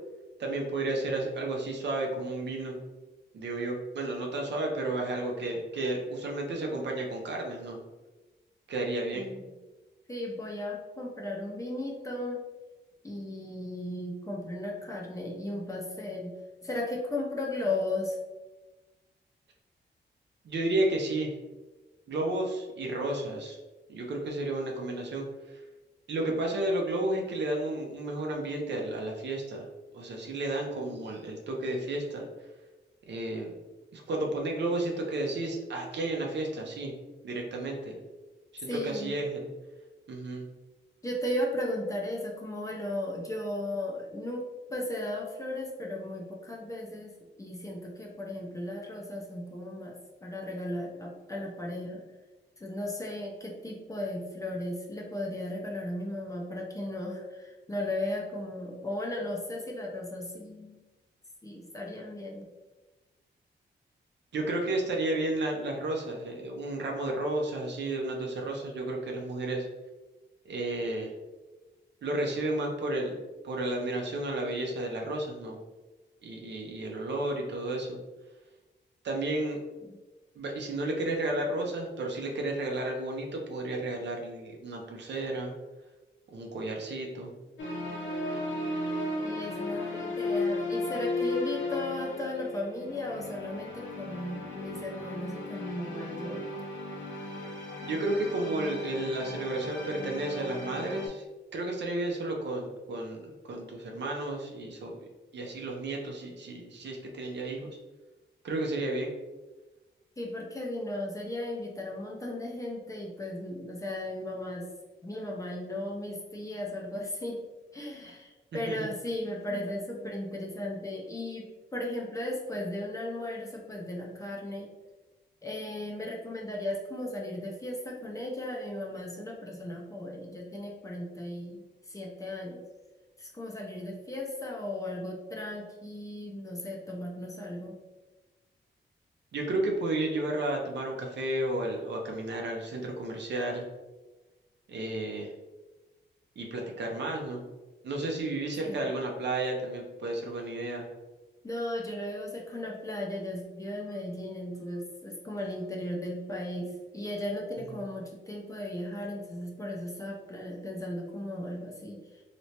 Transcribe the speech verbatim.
También podría ser as- algo así suave como un vino, digo yo. Bueno, no tan suave, pero es algo que, que usualmente se acompaña con carnes, ¿no? Quedaría bien. Sí, sí, voy a comprar un vinito y compro una carne y un pastel. ¿Será que compro globos? Yo diría que sí, globos y rosas. Yo creo que sería una combinación. Lo que pasa de los globos es que le dan un, un mejor ambiente a la, a la fiesta. O sea, sí le dan como el, el toque de fiesta. Eh, es cuando pones globos siento que decís, "Ah, aquí hay una fiesta, sí, directamente. Siento que así Sí. es. Ujú. Yo te iba a preguntar eso, como bueno, yo no, pues he dado flores, pero muy pocas veces y siento que, por ejemplo, las rosas son como más para regalar a, a la pareja. Entonces no sé qué tipo de flores le podría regalar a mi mamá para que no, no le vea como, o bueno, no sé si las rosas sí, sí estarían bien. Yo creo que estaría bien la- las rosas, eh, un ramo de rosas, así, de unas doce rosas. Yo creo que las mujeres eh, lo reciben más por el, por la admiración a la belleza de las rosas, ¿no? Y, y, y el olor y todo eso. También, va- y si no le quieres regalar rosas, pero si le quieres regalar algo bonito, podrías regalarle una pulsera, un collarcito. Y es una buena idea. ¿Y será que invito a toda la familia o solamente con mis hermanos y con mi mamá y yo? Yo creo que como el- el- la celebración pertenece a las madres, creo que estaría bien solo con, con, con tus hermanos y, so- y así los nietos, si, si, si es que tienen ya hijos. Creo que sería bien. Sí, porque si no sería invitar a un montón de gente y pues, o sea, mi mamá es mi mamá y no mis tías o algo así. Pero sí, me parece súper interesante. Y, por ejemplo, después de un almuerzo, pues de la carne, eh, ¿me recomendarías como salir de fiesta con ella? Mi mamá es una persona joven, ella tiene cuarenta y siete años. ¿Es como salir de fiesta o algo tranqui, no sé, tomarnos algo? Yo creo que podría llevarla a tomar un café o, al- o a caminar al centro comercial eh, y platicar más, ¿no? No sé si vivís cerca de Sí. alguna playa, también puede ser buena idea. No, yo no vivo cerca de una playa, yo vivo en Medellín, entonces es como el interior del país. Y ella no tiene como Ujú. mucho tiempo de viajar, entonces por eso estaba pla- pensando como algo así.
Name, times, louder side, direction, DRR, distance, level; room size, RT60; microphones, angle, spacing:
voice 1, 0.4-2.8 3.3-7.8 8.7-9.3 20.4-21.3 22.1-23.6 23.9-25.6 26.1-29.7 29.9-32.3 33.1-33.5 33.9-36.9 37.2-38.0 38.5-39.4 40.1-40.4 64.3-69.7 70.4-71.1 72.0-75.6 76.2-78.0 79.0-79.6 80.4-85.5 86.3-87.3 97.8-101.2 101.5-105.0 105.3-107.8 108.4-109.1 118.7-118.9 139.3-143.6 144.7-145.3 146.4-147.4 147.8-150.9, right 2 dB, 65° right, 0 dB, 0.6 m, -32 dB
voice 2, 9.1-9.5 10.1-12.4 13.0-16.3 16.6-18.2 38.7-39.2 41.0-44.4 44.7-47.1 47.4-52.0 52.6-60.8 61.4-62.4 79.8-80.0 89.2-96.4 110.2-114.7 115.0-117.4 117.7-121.5 121.7-124.7 125.4-132.6 133.2-137.8 148.7-148.9 151.4-162.0, left 1 dB, 15° left, -2 dB, 0.5 m, -36 dB
sound 1, 87.6-101.1, left 2 dB, 80° left, 0.7 m, -35 dB
3.2 x 2.9 x 2.8 m, 1.2 s
wide cardioid pair, 130°, 19 cm